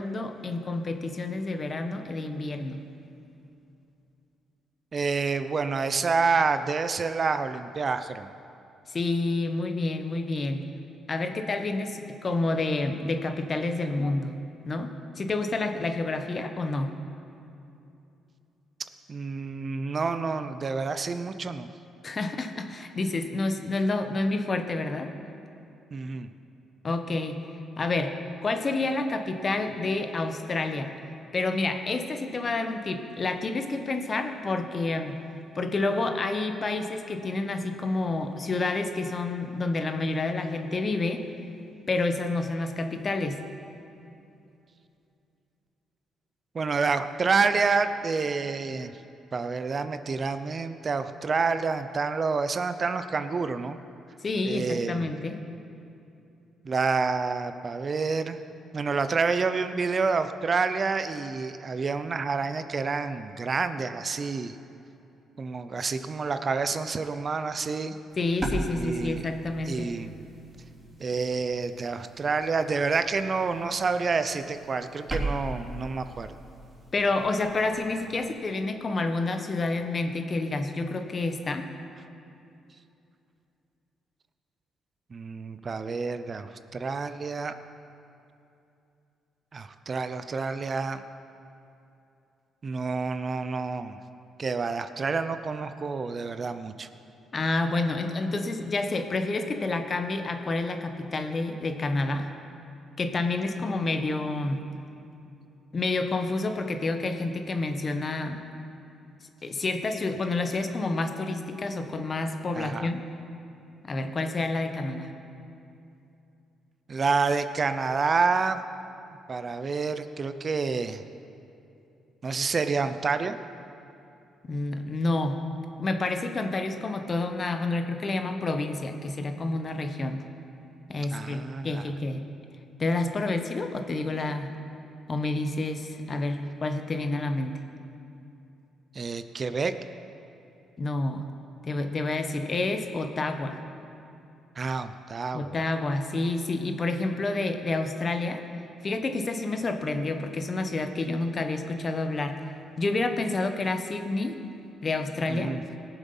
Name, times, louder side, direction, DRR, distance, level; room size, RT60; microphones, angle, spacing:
voice 1, 0.0-2.8 8.9-10.6 11.1-14.4 14.6-16.9 22.0-25.1 26.8-27.4 27.8-28.1 28.4-30.9 31.3-35.2 35.5-41.2 41.9-43.4 54.2-55.4 68.2-69.9 76.9-81.7 97.3-102.3 103.0-104.6 105.7-108.4 109.4-113.1 113.8-115.1 124.4-125.4 125.8-130.2 130.9-132.2 132.8-134.5 135.1-137.6 140.8-141.2 141.6-143.6 145.3-148.4 148.8-152.4 152.8-154.4 154.8-155.5, left 2 dB, 35° left, 6 dB, 1.0 m, -29 dB
voice 2, 4.9-8.3 19.1-21.7 25.9-26.3 46.5-48.9 49.3-53.8 54.4-55.1 56.6-58.4 58.7-64.6 65.4-68.0 68.7-69.3 69.7-70.1 71.0-76.3 85.1-87.5 89.5-91.0 92.6-94.0 94.4-96.9 112.5-112.9 116.9-118.6 119.3-121.0 122.2-123.4 131.1-131.8 138.9-139.7 144.6-145.6 155.3-155.6, right 4 dB, 40° right, 10 dB, 0.5 m, -28 dB
sound 1, 68.1-78.3, right 1 dB, 20° right, 3.6 m, -39 dB
18.5 x 7.2 x 5.6 m, 2.7 s
cardioid pair, 90°, 0 cm